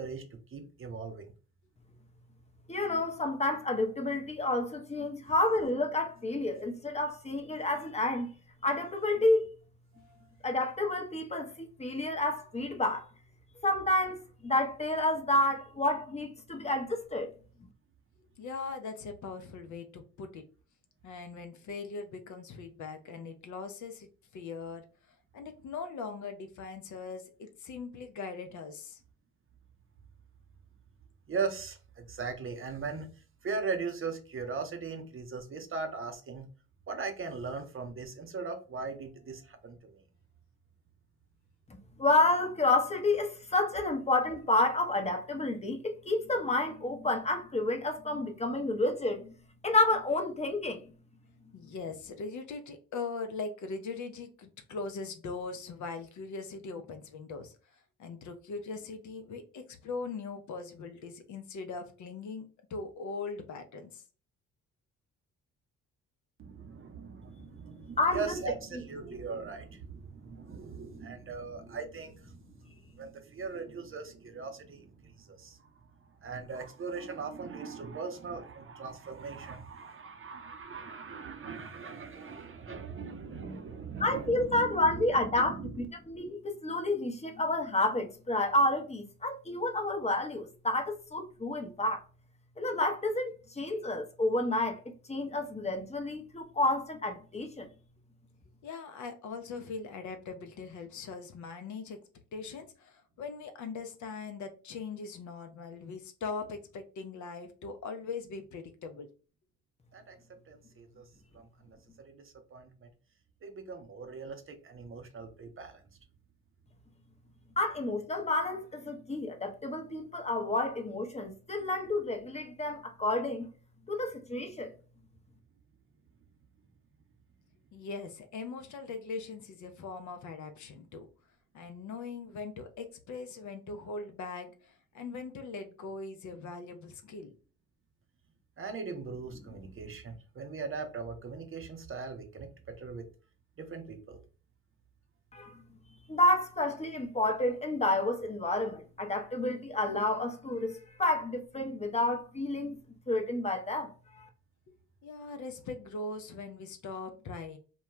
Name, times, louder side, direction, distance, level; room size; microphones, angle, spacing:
voice 1, 0.0-1.3 9.9-10.3 31.3-33.1 33.4-36.5 36.9-40.0 66.4-72.5 72.9-75.7 76.0-85.8 109.9-110.2 110.5-111.1 111.3-112.9 113.4-115.8 138.6-143.1 143.6-144.2, right 5 dB, 40° right, 0.6 m, -39 dB
voice 2, 2.7-8.3 8.6-9.5 10.4-13.1 13.6-17.3 41.7-49.3 49.6-50.8 68.0-68.4 84.0-92.0 92.6-94.8 95.1-97.7 117.6-123.5 123.9-124.7 145.3-145.6 146.1-152.8 153.1-154.3, left 2 dB, 20° left, 0.7 m, -30 dB
voice 3, 18.4-20.5 21.0-24.1 24.3-29.0 51.5-64.0 98.6-102.0 102.3-109.1 115.4-115.5 127.7-131.1 131.5-137.3 155.0-157.6, left 4 dB, 60° left, 0.6 m, -41 dB
2.3 x 2.1 x 2.9 m
supercardioid pair, 55°, 34 cm